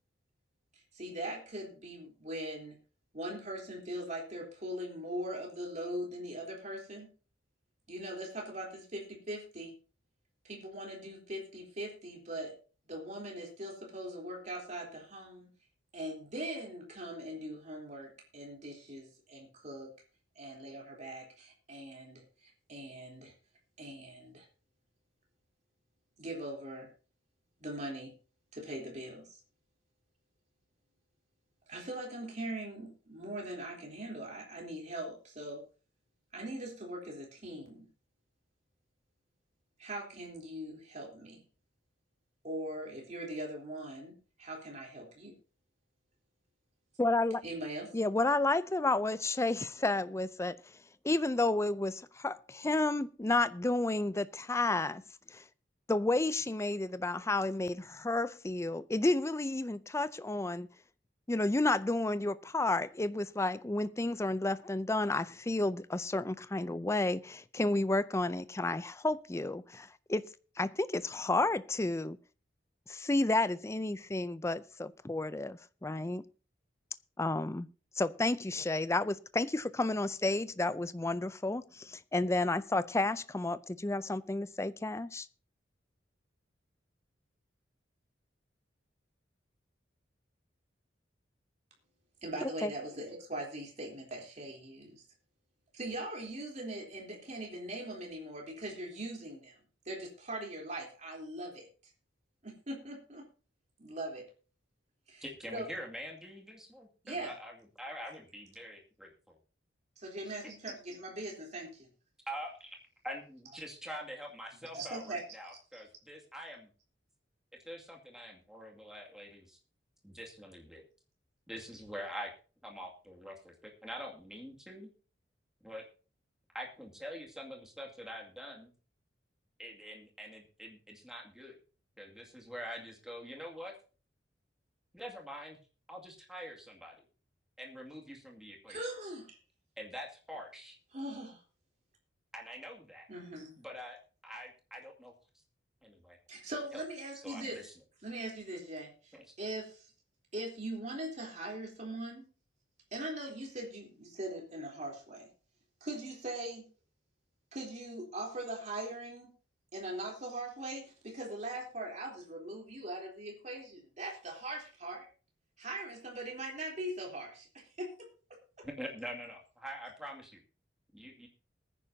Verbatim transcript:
See, that could be when one person feels like they're pulling more of the load than the other person. You know, let's talk about this fifty fifty. People want to do fifty fifty, but the woman is still supposed to work outside the home and then come and do homework and dishes and cook and lay on her back and, and, and give over the money to pay the bills. I feel like I'm carrying more than I can handle. I, I need help. So I need us to work as a team. How can you help me? Or if you're the other one, how can I help you? What I like, Anybody else? yeah, what I liked about what Shay said was that even though it was her, him not doing the task, the way she made it about how it made her feel, it didn't really even touch on, you know, you're not doing your part. It was like, when things are left undone, I feel a certain kind of way. Can we work on it? Can I help you? It's, I think it's hard to see that as anything but supportive, right? Um, so thank you, Shay. That was, thank you for coming on stage. That was wonderful. And then I saw Cash come up. Did you have something to say, Cash? And by the way, Okay. that was the X Y Z statement that Shay used. So y'all are using it and can't even name them anymore because you're using them. They're just part of your life. I love it. Love it. Can, can we So, hear a man do this one? Because I, yeah. I, would- I, I would be very grateful. So J Max, you trying to get in my business, ain't you? Uh, I'm just trying to help myself That's out right okay. now because this, I am, if there's something I am horrible at, ladies, just believe it. This is where I come off the roughest, and I don't mean to, but I can tell you some of the stuff that I've done, it, and and it, it it's not good because this is where I just go, you know what? Never mind. I'll just hire somebody and remove you from the equation, and that's harsh, and I know that, Mhm. but I I I don't know. Anyway, So let help me me. ask So you I'm this. listening. Let me ask you this, Jay. If if you wanted to hire someone, and I know you said you, you said it in a harsh way, could you say, could you offer the hiring in a not so harsh way? Because the last part, I'll just remove you out of the equation. That's the harsh part. Hiring somebody might not be so harsh. no, no, no. I, I promise you. You, you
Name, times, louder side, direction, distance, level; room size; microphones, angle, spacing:
voice 1, 0.9-2.7 3.1-7.1 7.9-9.7 10.4-12.5 12.9-15.5 15.9-19.9 20.3-23.3 23.8-24.4 26.2-26.9 27.6-28.1 28.5-29.3 31.7-35.6 36.3-37.9 39.8-41.4 42.4-45.3 47.4-47.9 92.2-95.0 95.7-99.6 99.8-101.6 102.4-103.2 103.8-104.3 105.1-105.2 105.5-105.7 107.1-107.3 110.0-111.9 114.7-115.2 138.7-139.3 140.9-141.4 143.1-143.5 146.3-147.7 148.0-149.9 150.3-152.2 152.9-155.3 155.8-156.6 157.5-159.3 159.7-165.1 165.6-167.9, right 1 dB, 40° right, 3.5 m, -41 dB
voice 2, 47.0-47.4 47.9-50.6 51.0-55.0 55.3-55.4 55.9-60.7 61.3-70.3 70.6-72.2 72.9-76.2 77.2-77.7 78.0-85.3 92.4-92.7, left 2 dB, 15° left, 0.5 m, -31 dB
voice 3, 105.2-106.7 107.1-109.4 110.2-110.5 112.3-112.8 113.0-116.7 117.6-119.6 120.0-120.8 121.5-122.3 122.6-124.9 125.6-125.8 126.5-128.7 129.6-131.6 132.0-133.7 134.9-135.6 135.9-137.1 137.6-138.8 139.8-140.8 142.3-143.1 143.6-144.0 144.2-145.1 145.8-146.2 146.7-146.8 147.1-147.7 149.1-149.2 168.6-170.4 170.9-171.3, equal, 5° right, 2.3 m, -45 dB
20.5 x 9.8 x 2.8 m
head